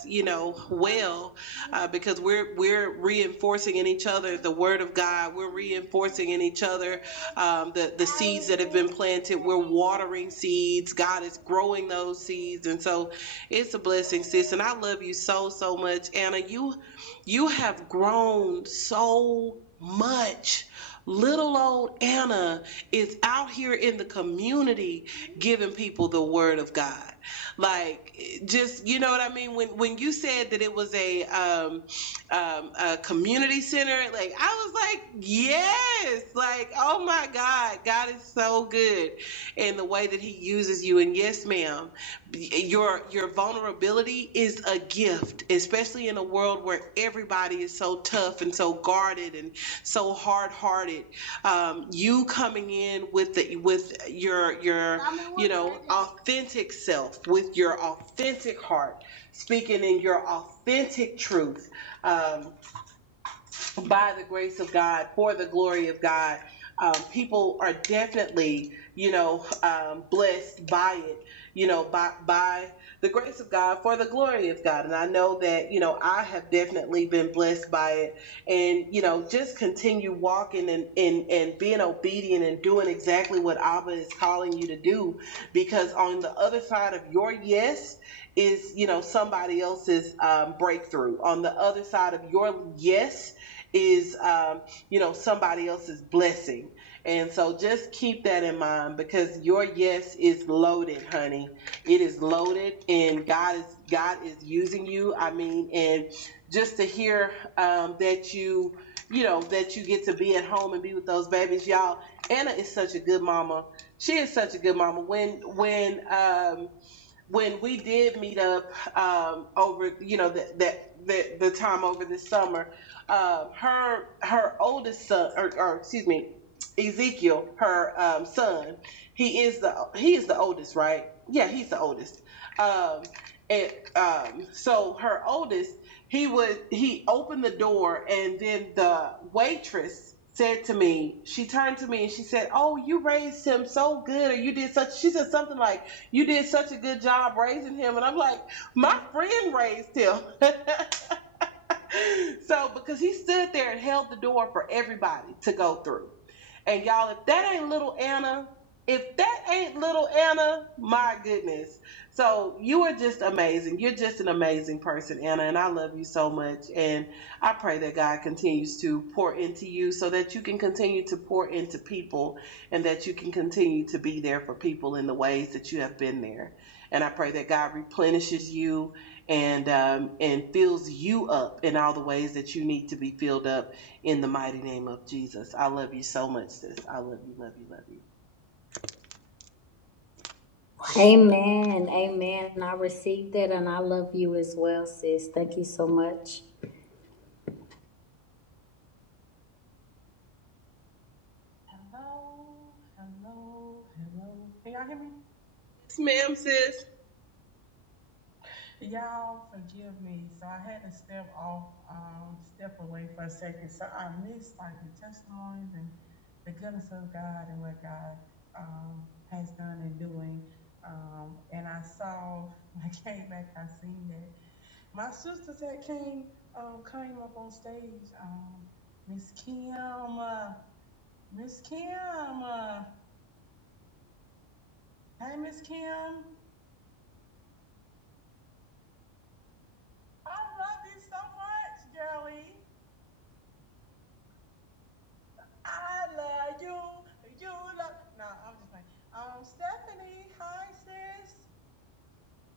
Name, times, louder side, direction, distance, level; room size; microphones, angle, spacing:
voice 1, 0.0-62.8 63.2-126.3 126.8-140.0 140.4-156.1 156.4-158.5 158.9-188.0 190.8-191.1 206.0-206.8, right 7 dB, 60° right, 1.0 m, -26 dB
voice 2, 190.8-196.4, left 4 dB, 40° left, 0.8 m, -24 dB
voice 3, 201.7-205.1 208.4-215.9 216.4-218.2 218.5-220.4 220.8-226.2 226.5-228.6 229.1-230.6 231.3-232.9 235.2-236.2 240.2-242.6 245.4-248.8 249.1-251.3, equal, 5° right, 1.3 m, -41 dB
21.0 x 9.6 x 5.2 m
omnidirectional pair, 1.3 m